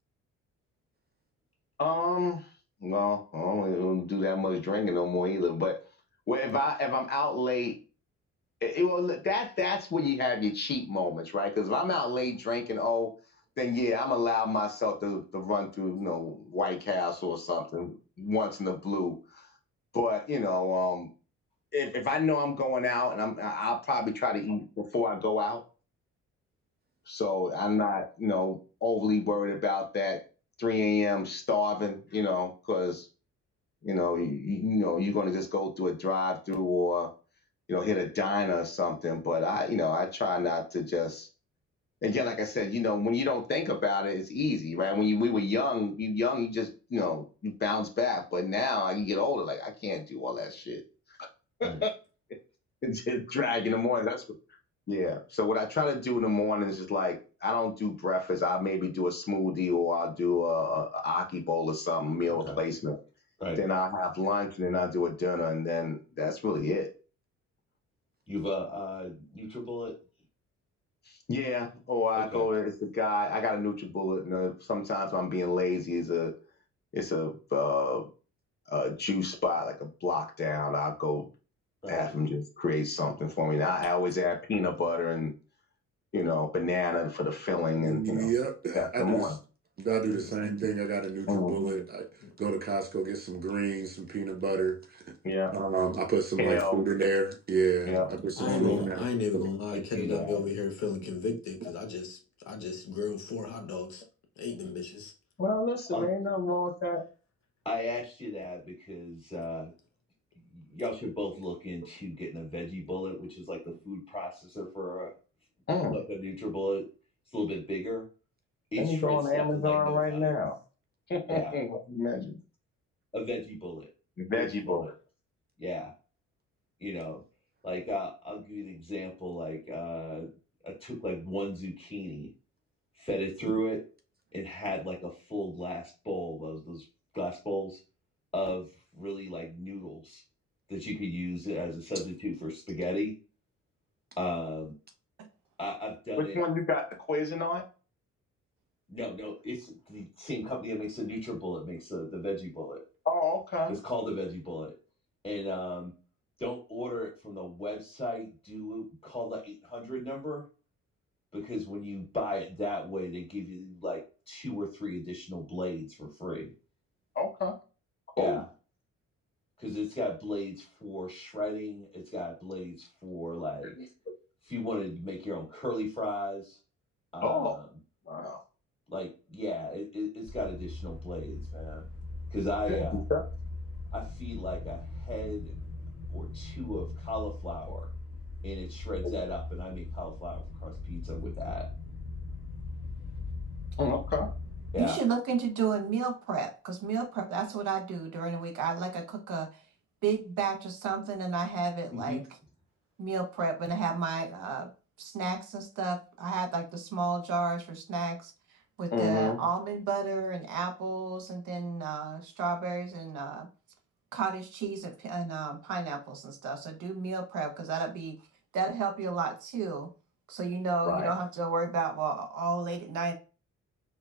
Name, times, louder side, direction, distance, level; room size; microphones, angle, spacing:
voice 1, 1.8-2.5 2.8-5.8 6.3-7.7 8.6-13.1 13.6-19.1 19.9-21.1 21.7-25.6 27.1-30.2 30.6-33.1 33.8-37.1 37.7-41.3 42.0-50.8 51.6-51.9 52.8-54.2 54.9-63.0 63.6-66.9 71.3-76.4 76.9-78.1 78.7-81.3 81.9-85.3 86.1-88.3 88.7-89.3 91.3-91.6 95.2-95.5 96.4-96.8 97.9-98.1 98.5-98.8 105.4-107.0 115.7-116.0 118.8-120.5 121.1-122.4 124.2-124.9 146.2-147.6 153.1-153.8 167.2-167.5 168.2-168.4 177.2-177.6 178.1-178.4 183.1-183.2 193.8-194.3 208.9-209.4 220.8-221.1, left 3 dB, 35° left, 0.7 m, -29 dB
voice 2, 68.3-69.9 72.1-72.5 81.8-82.0 97.9-98.1 98.6-98.9 99.7-100.4 105.9-106.1 107.7-109.7 110.5-115.1 115.9-116.8 117.3-118.0 118.7-120.2 121.3-121.5 123.1-123.9 124.3-124.9 125.6-125.9 126.8-127.2 127.6-130.3 130.6-132.3 133.0-133.8 134.3-136.9 137.1-137.8 138.3-138.7 138.9-140.2 140.7-143.1 144.2-144.7 145.6-146.4 148.9-152.8 153.7-154.7 155.2-155.9 156.4-160.4 161.3-164.0 164.3-166.5 168.2-168.4 169.6-173.9 174.5-176.6 177.1-177.7 178.9-181.9 182.3-183.0 183.9-185.5 186.1-187.8 188.4-191.7 194.7-195.0 201.9-202.2, left 1 dB, 20° left, 1.7 m, -36 dB
voice 3, 87.8-89.3 89.8-92.1 92.4-95.2 95.5-99.0 99.3-99.5, right 5 dB, 35° right, 0.4 m, -30 dB
voice 4, 90.1-90.6 92.2-92.3 98.4-102.2 102.5-104.0 104.4-105.1, left 5 dB, 65° left, 0.9 m, -34 dB
sound 1, 180.3-194.8, left 3 dB, 5° right, 1.3 m, -39 dB
voice 5, 194.8-199.5 200.0-202.2 203.0-204.7 205.0-208.3 208.8-213.5 214.1-218.1 218.5-219.9 220.3-223.1, right 4 dB, 80° right, 0.8 m, -32 dB
4.3 x 2.3 x 2.2 m
cardioid pair, 90°, 30 cm